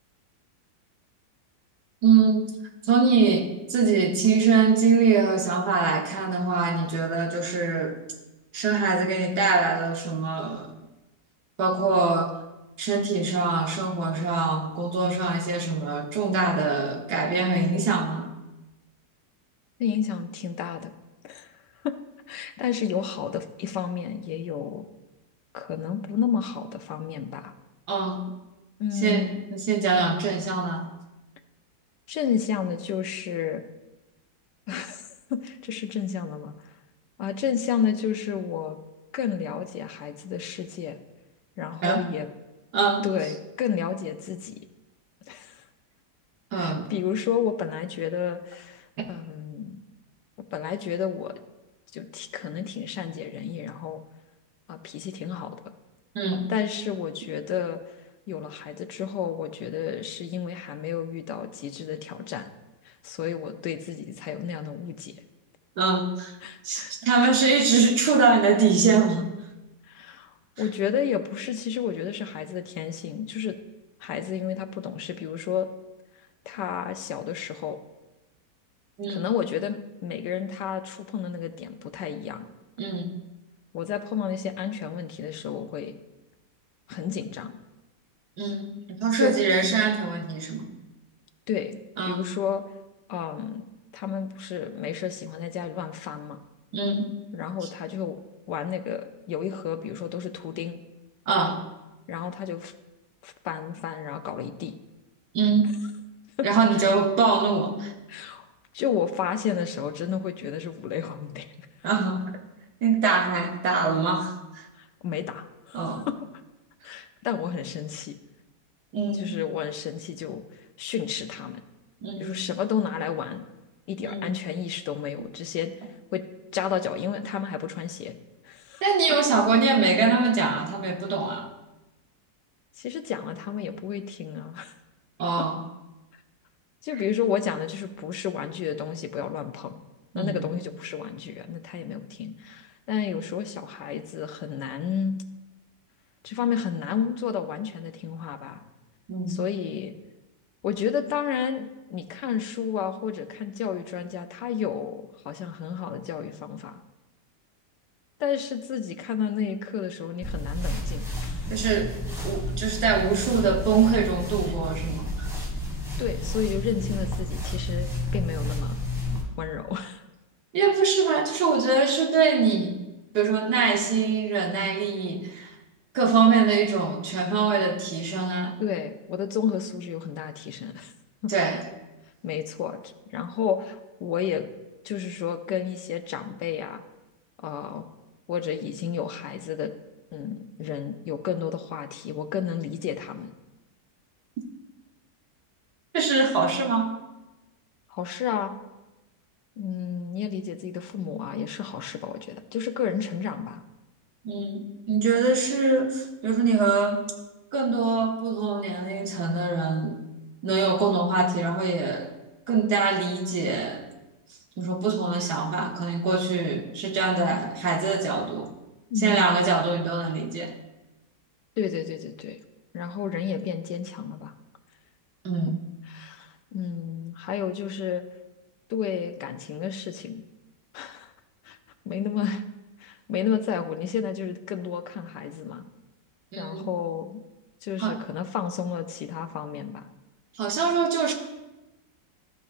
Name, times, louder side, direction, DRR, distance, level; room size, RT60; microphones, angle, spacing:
voice 1, 2.0-2.5 2.8-8.0 8.5-10.7 11.6-12.3 12.8-18.3 27.9-28.2 29.0-30.8 41.8-42.0 42.7-43.1 46.5-46.8 49.0-49.1 56.1-56.5 65.8-66.4 66.6-69.3 79.0-79.3 82.8-83.1 88.4-90.7 92.0-92.2 96.7-97.2 101.3-101.6 105.3-105.7 106.4-107.9 111.8-112.3 112.8-114.7 115.7-116.1 118.9-119.4 122.0-122.4 124.0-124.4 128.8-131.5 135.2-135.6 140.1-140.4 149.1-149.4 161.5-162.0 162.2-165.3 170.5-172.8 173.1-175.6 175.9-178.6 181.3-181.6 195.9-196.9 204.2-207.0 207.5-210.0 210.4-212.1 212.5-213.8 214.6-218.5 219.0-220.5 225.2-225.6 236.3-236.7 237.8-238.0 240.4-241.1, right 4 dB, 65° right, 3 dB, 1.4 m, -23 dB
voice 2, 19.8-20.9 21.2-21.9 22.3-24.9 25.5-27.5 28.8-29.4 32.1-33.6 34.7-35.0 35.3-36.5 37.2-38.8 39.1-41.0 41.6-42.3 43.0-44.6 45.3-45.6 46.5-49.8 50.5-51.3 51.9-54.0 54.7-55.6 56.5-58.0 58.3-62.5 62.8-65.1 66.4-66.9 67.2-67.4 69.9-73.6 74.0-75.7 76.5-77.8 79.1-82.5 83.7-85.9 86.9-87.5 89.2-89.4 91.5-92.6 93.1-93.6 93.9-96.4 97.3-98.2 98.5-100.8 102.1-102.7 103.2-104.8 106.4-106.5 106.7-106.8 108.1-108.5 108.7-111.7 114.8-116.1 116.8-118.2 119.2-120.4 120.8-121.6 122.2-123.4 123.9-126.2 126.5-128.2 128.4-128.8 132.8-134.7 136.8-139.8 140.2-145.2 146.2-148.6 149.3-149.9 150.6-156.8 158.2-161.6 166.0-167.9 168.1-168.8 169.4-170.0 178.6-180.9 181.2-181.6 182.2-184.4 184.8-186.8 187.4-187.9 188.3-189.7 190.1-193.3 197.9-198.6 199.6-203.6 218.9-219.4 221.6-222.4 222.7-224.3 225.9-228.0 228.7-230.2 230.7-231.1 231.4-231.6 231.9-232.4 232.8-235.6 236.4-237.2 237.6-239.9, left 8 dB, 80° left, 9 dB, 1.2 m, -31 dB
sound 1, 160.2-169.2, left 1 dB, ahead, 1.6 m, -31 dB
13.5 x 8.2 x 2.4 m, 1.0 s
omnidirectional pair, 1.9 m